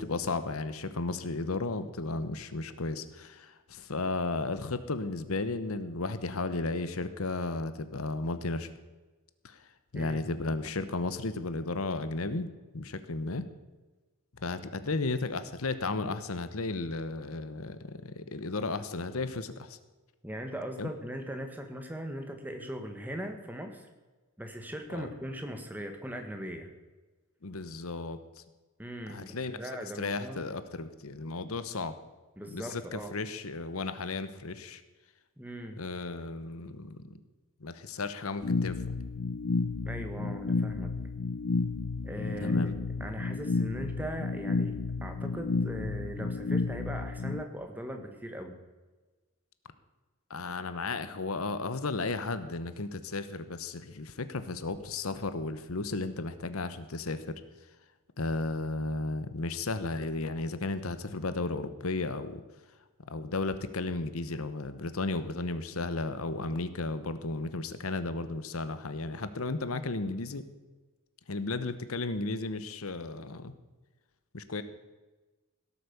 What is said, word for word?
بتبقى صعبة، يعني الشكل المصري للإدارة بتبقى مش مش كويس. فالخطة بالنسبة لي إن الواحد يحاول يلاقي شركة تبقى مالتي ناشونال، يعني امم. تبقى مش شركة مصري، تبقى الإدارة أجنبي بشكل ما. فهتلاقي دنيتك أحسن، هتلاقي التعامل أحسن، هتلاقي ال- آه، الإدارة أحسن، هتلاقي فلوسك أحسن. يعني انت قصدك ان انت نفسك مثلا ان انت تلاقي شغل هنا في مصر، بس الشركة ما اه تكونش مصرية، تكون أجنبية. بالظبط. امم هتلاقي ده نفسك ده استريحت موضوع. أكتر بكتير. الموضوع صعب بالظبط، بالذات اه. كفريش، وأنا حاليا فريش. امم أم، ما تحسهاش حاجة ممكن تنفع. ايوه، آه، انا فاهمك. آه، تمام. انا حاسس ان انت يعني اعتقد آه، لو سافرت هيبقى احسن لك وافضل لك بكتير قوي. انا معاك، هو اه افضل لاي حد انك انت تسافر، بس الفكره في صعوبه السفر والفلوس اللي انت محتاجها عشان تسافر. آه مش سهله هي، يعني اذا كان انت هتسافر بقى دوله اوروبيه او او دوله بتتكلم انجليزي، لو بريطانيا، وبريطانيا مش سهله، او امريكا برضو، امريكا مش سهلة. كندا برضو مش سهله، يعني حتى لو انت معاك الانجليزي، البلاد اللي بتتكلم انجليزي مش آه مش كويس.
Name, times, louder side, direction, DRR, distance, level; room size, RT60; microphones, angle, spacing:
voice 1, 0.0-8.7 9.4-9.7 9.9-12.5 12.7-13.4 14.4-19.8 20.8-20.9 24.9-25.1 27.4-28.4 29.1-29.6 29.9-31.9 32.5-34.8 35.8-37.2 37.6-38.8 42.4-42.8 50.3-57.3 58.2-62.4 63.1-70.4 71.3-73.5 74.3-74.6, left 3 dB, 80° left, 12 dB, 1.0 m, -34 dB
voice 2, 20.2-23.9 24.4-26.7 28.8-30.5 31.4-31.5 32.4-33.2 35.4-35.8 39.8-40.9 42.0-48.6, equal, 10° right, 5 dB, 1.6 m, -39 dB
sound 1, 38.4-47.4, left 3 dB, 60° left, 0.6 m, -31 dB
17.0 x 8.5 x 6.9 m, 1.2 s
head